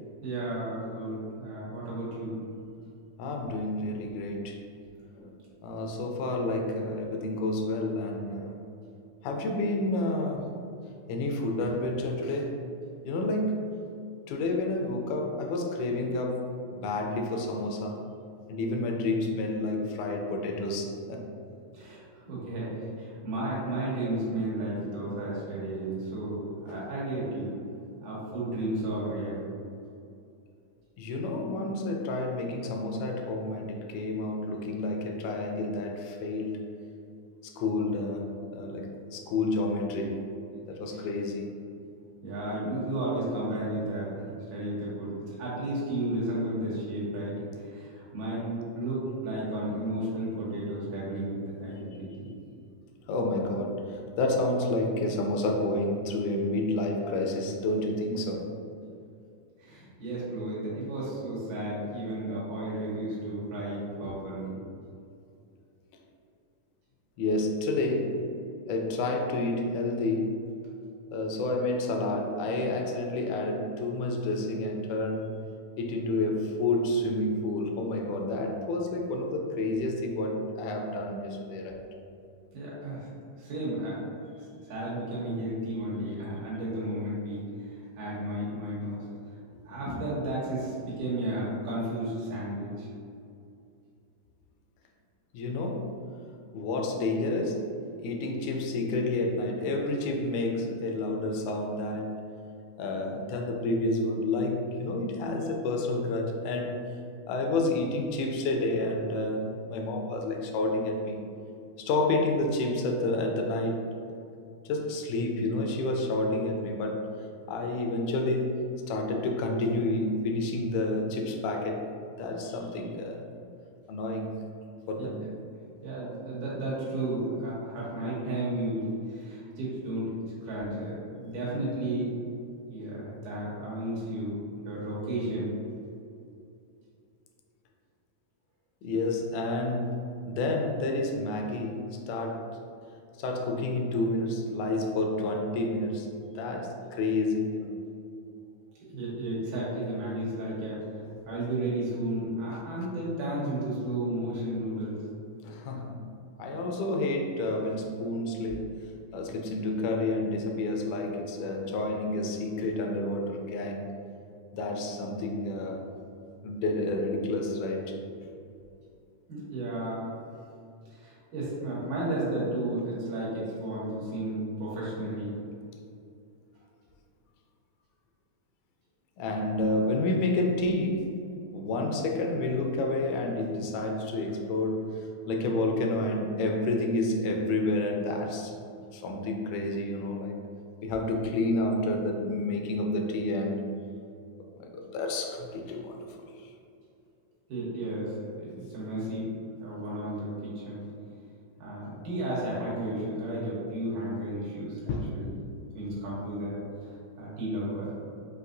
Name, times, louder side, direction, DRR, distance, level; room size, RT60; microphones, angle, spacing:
voice 1, 0.2-2.4 21.7-27.5 28.0-29.4 40.9-41.0 42.2-44.3 44.5-52.3 59.6-64.6 82.5-84.0 84.7-89.1 89.6-92.9 125.0-125.3 125.8-130.1 130.4-132.1 132.7-135.5 148.9-150.8 151.3-155.0 169.3-170.1 170.9-175.4 197.5-199.3 199.6-200.8 201.6-205.3 205.7-206.6 207.2-207.9, right 1 dB, 85° right, -7 dB, 2.5 m, -33 dB
voice 2, 3.2-4.6 5.2-5.3 5.6-8.6 9.2-10.5 11.1-12.6 13.1-13.7 14.3-18.0 18.5-21.3 26.7-26.9 31.0-36.7 37.4-40.2 40.7-41.5 53.1-58.5 64.0-64.1 67.2-68.3 68.7-70.5 71.1-75.4 75.8-81.8 89.9-90.0 95.3-95.9 96.5-97.7 98.0-102.2 102.8-106.8 107.3-111.2 111.8-113.9 114.7-117.1 117.5-121.9 122.2-123.3 123.9-124.4 124.9-125.3 138.8-142.5 143.2-147.8 155.4-156.1 156.4-158.8 159.1-163.8 164.5-165.8 166.4-167.9 179.2-181.2 181.5-188.6 188.9-190.4 190.8-193.6 194.6-196.0 196.4-196.5 204.9-205.0, left 2 dB, 85° left, 2 dB, 2.0 m, -30 dB
5.7 x 2.6 x 2.5 m, 2.5 s
omnidirectional pair, 3.5 m